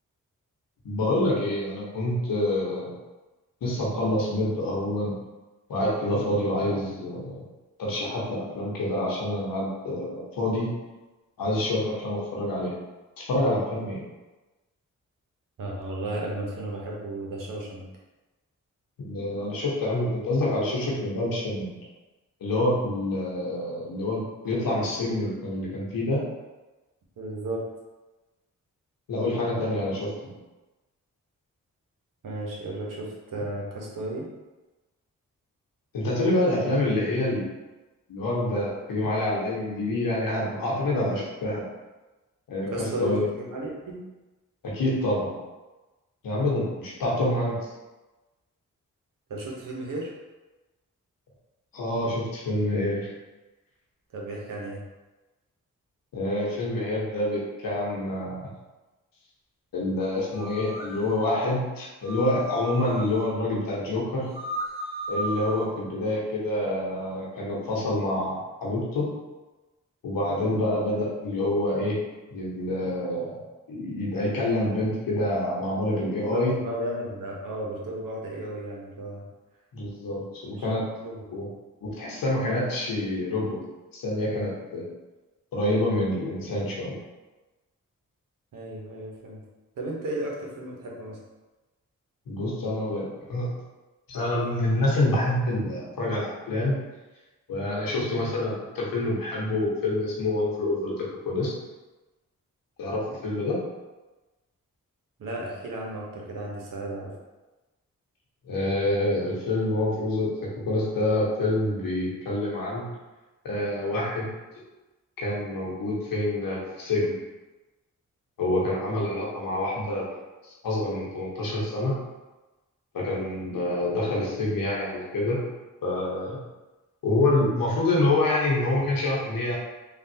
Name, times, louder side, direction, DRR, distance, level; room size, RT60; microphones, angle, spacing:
voice 1, 0.8-3.0 3.6-5.1 5.7-7.4 7.8-10.7 11.4-12.7 13.2-14.0 19.0-21.7 22.4-26.2 29.1-30.3 35.9-37.5 38.1-41.6 42.5-43.3 44.6-45.3 46.2-47.7 51.7-53.1 56.1-58.5 59.7-64.3 65.1-69.1 70.0-72.0 72.3-76.5 79.7-80.8 81.3-81.5 81.8-83.6 83.9-84.8 85.5-86.9 92.3-93.5 94.1-96.7 97.5-101.5 102.8-103.6 108.4-110.3 110.7-112.8 113.4-114.3 115.2-117.2 118.4-120.0 120.4-121.9 122.9-125.4 125.8-126.4 127.0-129.6, left 1 dB, 80° left, -4 dB, 0.9 m, -27 dB
voice 2, 15.6-17.8 27.2-27.6 32.2-34.3 42.7-44.0 49.3-50.1 54.1-54.8 76.1-79.3 80.5-80.7 81.0-81.2 88.5-89.4 89.8-91.2 105.2-107.1, right 1 dB, 70° right, -2 dB, 0.9 m, -34 dB
sound 1, 60.3-61.0 62.0-63.2 64.2-65.6, equal, 20° right, 0.9 m, -34 dB
3.4 x 2.4 x 2.7 m, 1.1 s
supercardioid pair, 40°, 34 cm